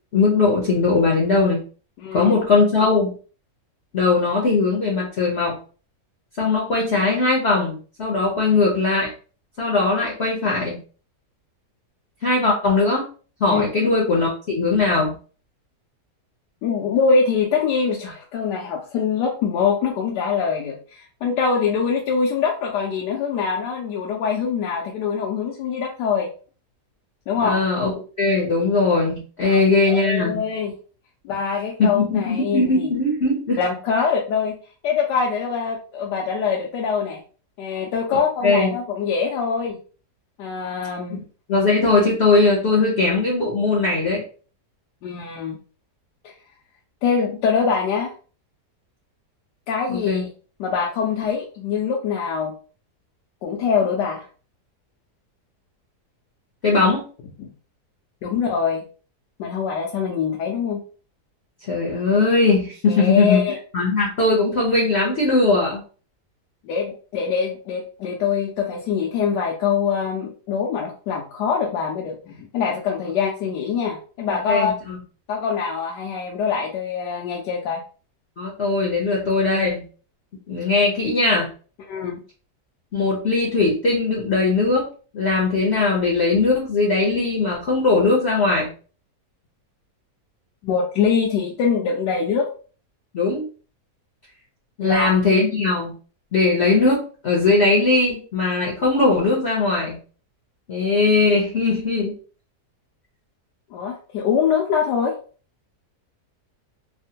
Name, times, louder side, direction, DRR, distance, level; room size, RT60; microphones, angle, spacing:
voice 1, 0.1-1.6 2.1-3.1 3.9-5.6 6.4-9.1 9.6-10.8 12.2-13.1 13.4-15.1 27.4-27.9 28.2-30.4 31.8-33.6 38.4-38.7 41.1-41.2 41.5-44.2 49.9-50.2 56.6-57.0 61.7-63.4 63.7-65.8 74.3-75.0 78.4-79.8 80.5-81.5 82.9-84.9 85.1-88.7 93.1-93.5 94.8-95.9 96.3-100.0 100.7-102.1, left 3 dB, 55° left, -3 dB, 0.7 m, -19 dB
voice 2, 2.0-2.4 13.5-13.7 16.6-26.3 27.3-27.6 29.4-29.6 29.9-30.7 31.2-32.9 33.6-34.6 34.8-37.2 37.6-39.8 40.4-41.2 45.0-45.6 46.2-46.3 47.0-48.1 49.7-50.3 50.6-52.5 53.4-54.3 57.4-57.5 58.2-58.8 59.4-60.8 62.9-63.6 66.6-74.7 75.3-77.8 81.9-82.2 90.6-92.5 94.8-95.1 103.7-105.2, left 6 dB, 90° left, -1 dB, 1.2 m, -23 dB
3.4 x 2.1 x 2.7 m, 0.38 s
omnidirectional pair, 1.8 m